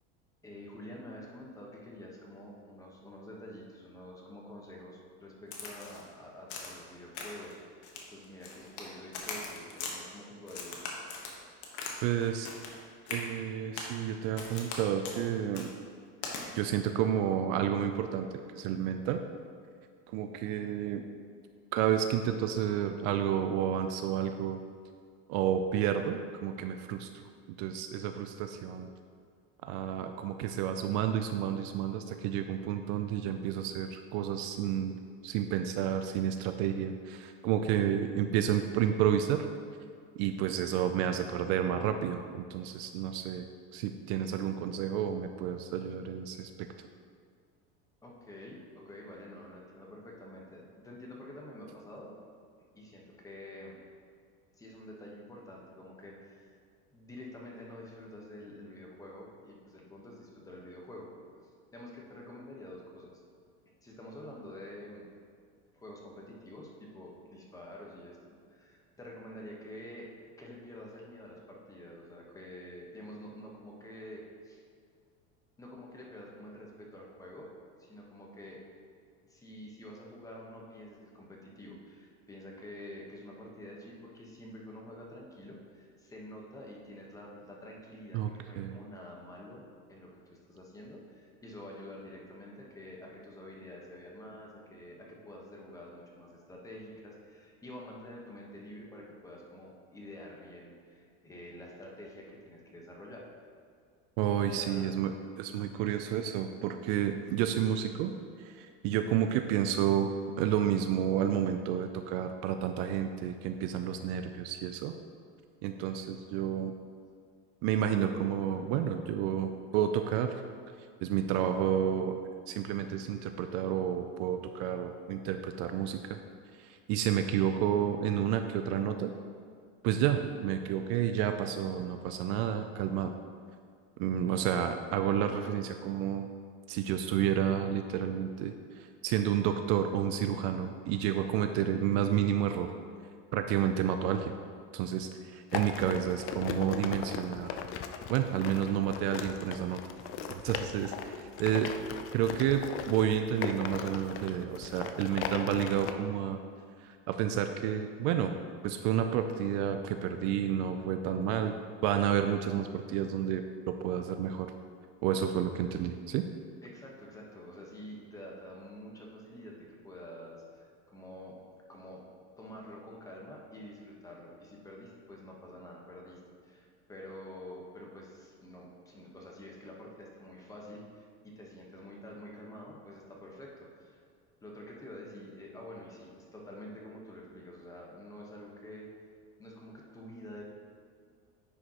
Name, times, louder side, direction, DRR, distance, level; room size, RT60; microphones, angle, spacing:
voice 1, 0.4-10.8 48.0-52.1 52.7-53.8 54.5-56.6 56.9-61.1 61.7-63.2 63.8-65.1 65.7-74.6 75.6-77.5 77.8-78.6 79.2-89.6 89.9-103.3 104.4-104.9 166.6-171.4 171.7-172.0 172.4-184.0 184.4-188.9 189.4-190.5, left 1 dB, 10° left, -2 dB, 1.1 m, -48 dB
Crack, 5.5-6.0 6.5-6.8 7.1-7.5 7.8-8.9 9.1-9.9 10.5-12.0 12.2-12.8 13.1-13.2 13.7-14.0 14.4-14.8 15.0-15.2 15.5-15.7 16.2-16.4, left 4 dB, 70° left, 1.3 m, -40 dB
voice 2, 12.0-12.5 13.1-15.7 16.5-18.3 18.6-19.2 20.1-21.0 21.7-24.6 25.3-27.2 27.6-28.9 29.6-34.9 35.2-39.5 40.2-43.5 43.7-46.9 88.1-88.3 88.6-88.8 104.2-108.1 108.4-114.9 115.6-116.7 117.6-120.4 121.0-122.2 122.5-126.2 126.6-129.1 129.8-133.1 134.0-136.3 136.7-142.7 143.3-144.3 144.7-147.6 148.1-149.8 150.3-151.7 152.1-156.4 156.8-158.3 158.6-161.6 161.8-164.5 165.0-166.2, right 9 dB, 60° right, 7 dB, 0.4 m, -30 dB
sound 1, 145.5-155.9, left 7 dB, 45° left, 0.5 m, -38 dB
9.7 x 5.0 x 2.9 m, 2.1 s
supercardioid pair, 130°, 29 cm